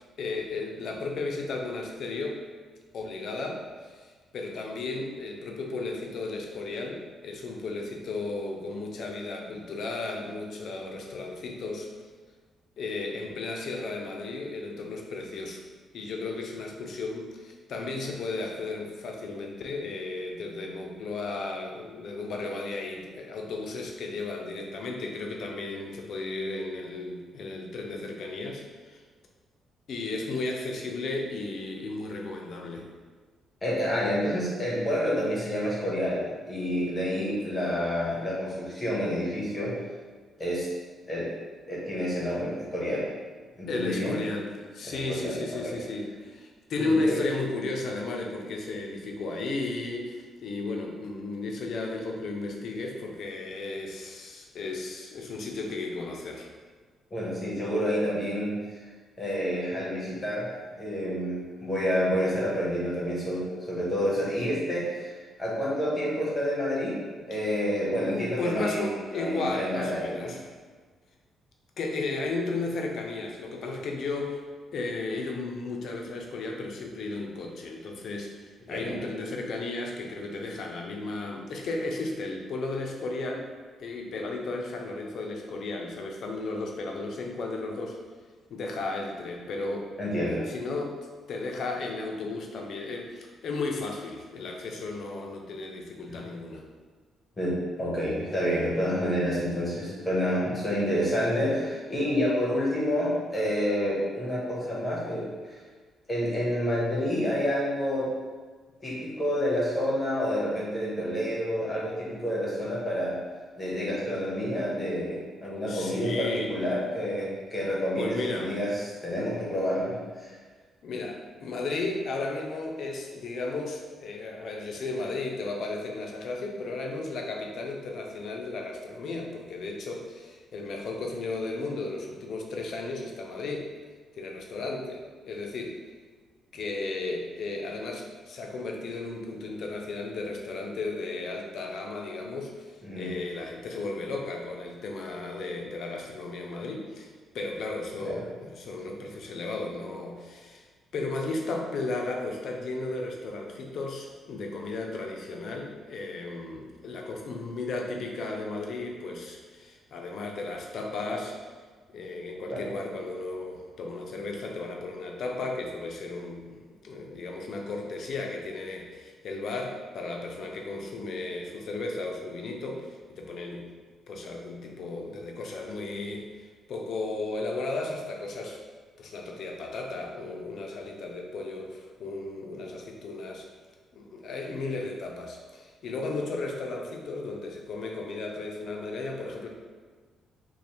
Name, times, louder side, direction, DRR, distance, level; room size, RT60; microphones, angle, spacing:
voice 1, 0.2-2.4 2.9-11.9 12.8-15.6 15.9-29.0 29.9-32.9 43.7-56.5 67.8-70.4 71.8-74.4 74.7-83.5 83.8-88.0 88.5-89.9 90.3-91.0 91.3-96.7 100.5-100.6 115.7-116.5 118.0-118.5 120.8-133.7 134.2-135.8 136.5-142.7 143.0-150.7 150.9-161.4 161.9-173.7 174.1-178.6 179.0-183.5 183.9-189.5, left 3 dB, 65° left, 1 dB, 0.5 m, -34 dB
voice 2, 33.6-36.2 36.5-39.7 40.4-40.7 41.1-41.3 41.7-43.0 43.6-44.2 44.9-45.8 46.8-47.2 57.1-58.5 59.2-67.0 67.3-68.9 69.1-70.3 78.7-79.0 90.0-90.5 96.1-96.2 97.4-105.6 106.1-108.1 108.8-113.2 113.6-118.7 119.0-120.3 142.8-143.1 148.0-148.2 162.5-162.7, equal, 20° left, -6 dB, 1.1 m, -29 dB
3.2 x 2.3 x 4.2 m, 1.5 s
cardioid pair, 90°, 0 cm